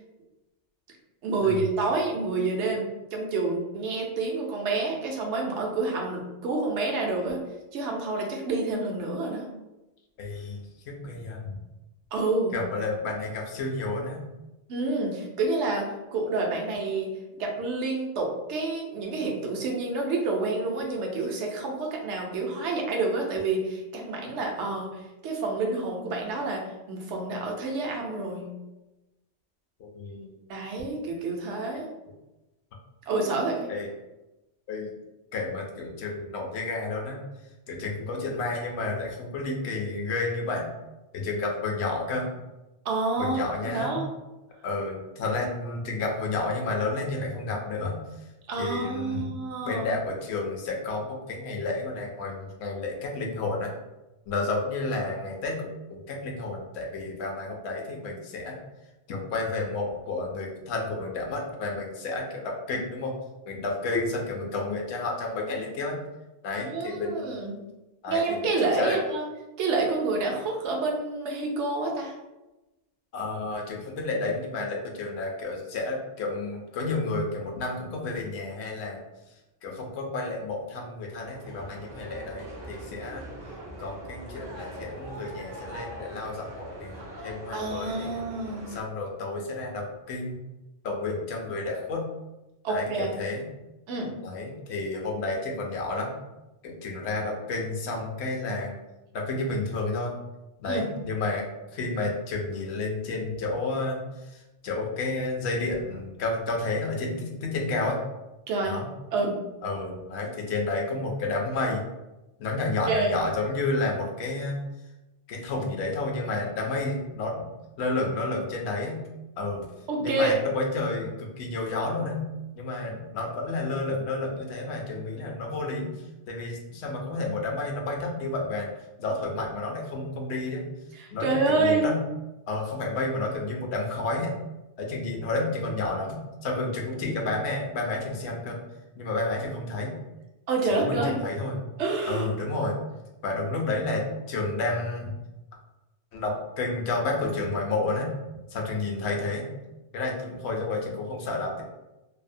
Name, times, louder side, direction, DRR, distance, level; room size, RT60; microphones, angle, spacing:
voice 1, 1.2-7.4 7.7-9.5 12.1-12.5 14.7-17.1 17.4-28.5 30.5-31.9 33.1-33.7 42.8-44.0 48.5-49.9 66.7-67.5 68.1-69.2 69.6-72.1 87.5-88.7 92.6-93.2 93.9-94.1 100.7-100.8 108.5-108.8 109.1-109.4 112.9-113.1 119.9-120.4 130.9-131.9 140.5-141.2 141.8-142.3, right 3 dB, 80° right, 0 dB, 0.9 m, -28 dB
voice 2, 10.2-11.6 12.5-14.2 29.8-30.3 33.7-33.9 34.7-34.9 35.3-37.2 37.7-40.7 41.1-42.3 43.2-44.0 44.6-48.0 48.6-49.3 49.6-53.7 54.3-58.6 59.1-63.1 63.4-66.0 66.4-67.4 68.0-69.0 73.1-79.0 79.6-83.3 83.8-88.2 88.7-90.4 90.8-92.0 92.7-93.5 94.2-96.2 96.6-98.7 99.1-100.1 100.6-101.4 101.7-108.0 108.6-108.9 109.6-111.8 112.4-114.6 115.3-117.5 117.8-119.1 119.4-119.7 120.0-122.3 122.5-125.9 126.3-128.7 129.0-130.7 131.1-132.0 132.5-134.3 134.8-138.6 139.0-140.0 140.6-141.6 142.1-142.8 143.2-145.1 146.1-148.1 148.5-149.5 149.9-151.6, left 2 dB, 70° left, 1 dB, 0.8 m, -31 dB
sound 1, 81.1-88.8, right 1 dB, 55° right, 0.6 m, -42 dB
2.6 x 2.0 x 2.5 m, 1.0 s
omnidirectional pair, 1.2 m